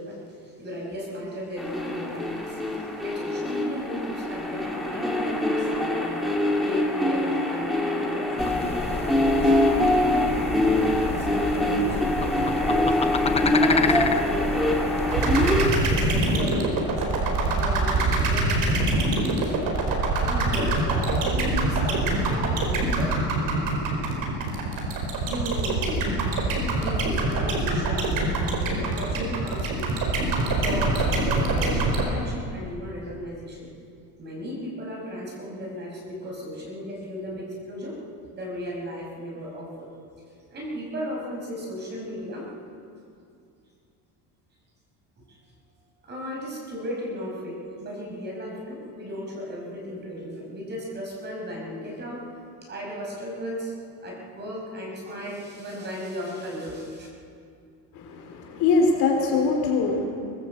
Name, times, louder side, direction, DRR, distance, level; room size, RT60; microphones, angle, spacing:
voice 1, 0.0-6.3 6.6-9.5 10.0-15.5 15.8-19.6 20.2-23.2 25.1-25.9 26.7-28.3 28.7-30.0 30.5-33.7 34.2-38.0 38.3-39.9 40.5-42.5 45.3-45.4 46.0-57.1, equal, 25° right, -1 dB, 6.1 m, -35 dB
sound 1, 1.6-15.7, left 1 dB, ahead, 2.5 m, -24 dB
sound 2, 8.4-16.4, left 5 dB, 15° left, 0.7 m, -30 dB
sound 3, 15.1-32.1, right 3 dB, 55° right, 4.8 m, -24 dB
voice 2, 57.9-60.1, left 4 dB, 60° left, 1 dB, 3.7 m, -22 dB
24.0 x 19.5 x 8.0 m, 2.4 s
cardioid pair, 175°, 42 cm